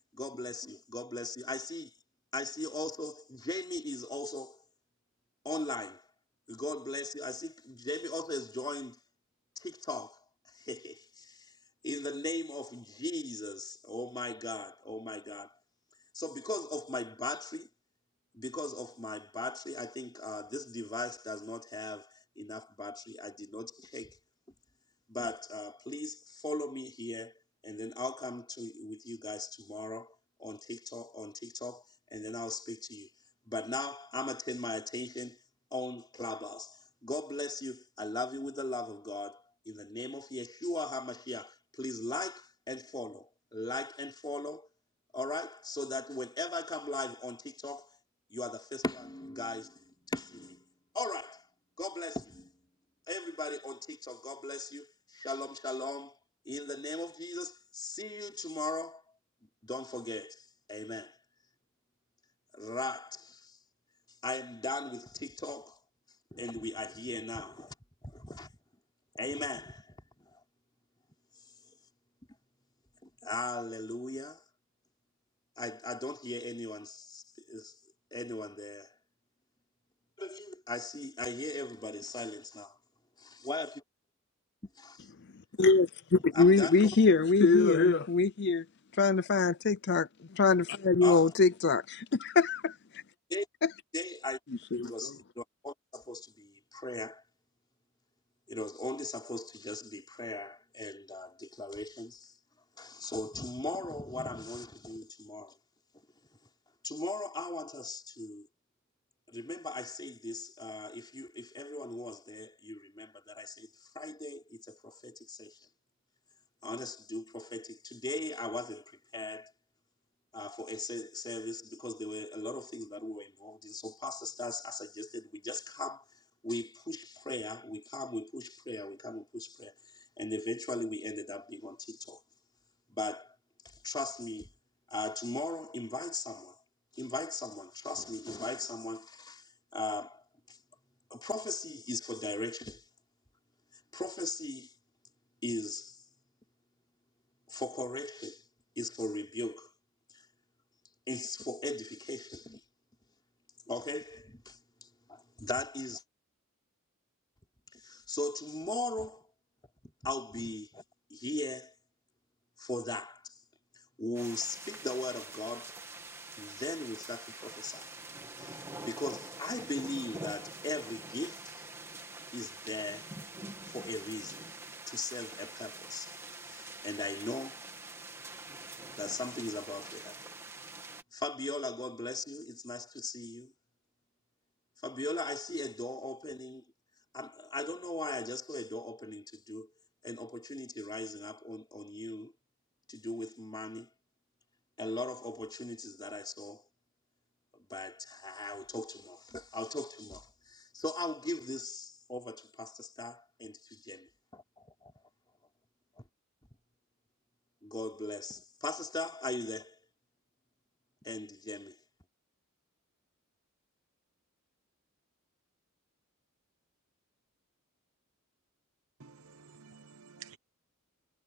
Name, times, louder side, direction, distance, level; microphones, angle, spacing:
voice 1, 0.1-1.9 2.3-4.6 5.4-6.1 6.5-9.0 9.6-10.2 10.5-11.5 11.8-15.5 16.1-17.7 18.3-24.2 25.1-27.3 27.6-31.8 32.1-33.1 33.5-35.4 35.7-44.7 45.1-48.0 48.3-51.5 51.8-52.7 53.1-56.2 56.4-59.0 59.6-61.2 62.5-63.6 64.2-65.8 66.3-67.8 68.0-68.5 69.1-70.4 73.0-74.4 75.6-77.8 78.1-79.0 80.2-82.8 83.2-83.8 84.6-85.1 86.2-86.8 91.0-91.3 93.3-93.5 93.9-94.4 94.8-97.2 98.5-102.3 102.8-105.6 106.8-108.5 109.3-115.7 116.6-119.5 120.3-126.0 126.4-132.2 132.9-133.3 133.6-134.5 134.9-136.6 136.9-140.6 141.1-142.8 143.9-144.7 145.4-146.0 147.5-148.4 148.8-149.7 150.1-150.2 151.1-152.6 153.7-156.0 157.7-159.3 159.8-160.8 161.1-161.7 162.6-163.4 164.0-165.8 166.4-167.9 168.4-171.7 172.3-173.1 173.7-174.4 174.9-176.2 176.5-177.6 179.0-180.4 181.1-183.5 184.8-186.6 187.1-189.7 190.0-192.3 192.9-193.9 194.8-196.7 197.7-204.9 206.0-206.1 207.6-209.8 211.0-211.8, left 2 dB, 20° left, 4.7 m, -39 dB
voice 2, 85.6-88.7 89.0-92.7 94.7-95.1, left 4 dB, 50° left, 0.6 m, -24 dB
sound 1, 164.1-181.0, right 2 dB, 10° right, 2.3 m, -46 dB
voice 3, 219.0-220.4, right 6 dB, 80° right, 1.0 m, -52 dB
head